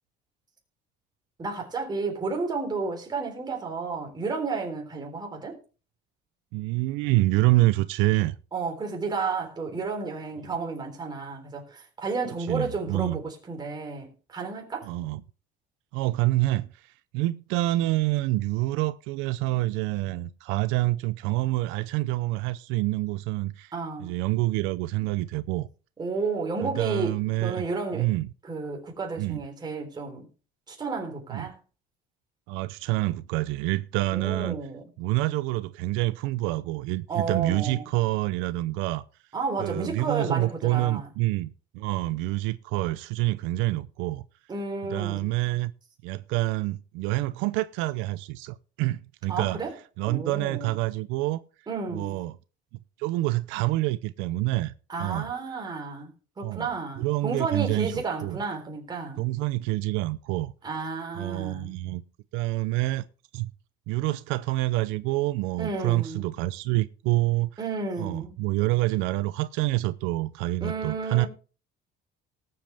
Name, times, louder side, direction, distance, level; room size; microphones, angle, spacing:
voice 1, 1.4-5.6 8.5-14.9 23.7-24.1 26.0-27.2 27.4-28.1 28.4-30.3 30.7-31.6 34.1-34.8 37.1-37.8 39.3-41.1 44.5-45.3 49.3-49.7 50.0-50.7 51.7-52.2 54.9-59.2 60.6-61.7 65.6-66.3 67.6-68.3 70.6-71.3, right 4 dB, 20° right, 3.7 m, -32 dB
voice 2, 6.5-8.4 12.5-13.2 14.8-15.2 15.9-23.7 24.0-25.7 26.6-27.6 27.9-28.3 29.1-29.4 31.3-31.5 32.5-34.6 35.0-39.0 39.6-44.2 44.8-45.7 46.0-49.6 50.0-51.4 51.9-52.4 53.0-54.7 55.0-55.3 56.4-56.7 57.0-57.9 58.2-58.4 59.2-60.5 61.1-62.0 62.3-63.0 63.3-63.5 63.9-67.6 68.0-71.3, right 18 dB, 90° right, 0.6 m, -27 dB
19.0 x 7.9 x 3.5 m
cardioid pair, 150°, 20 cm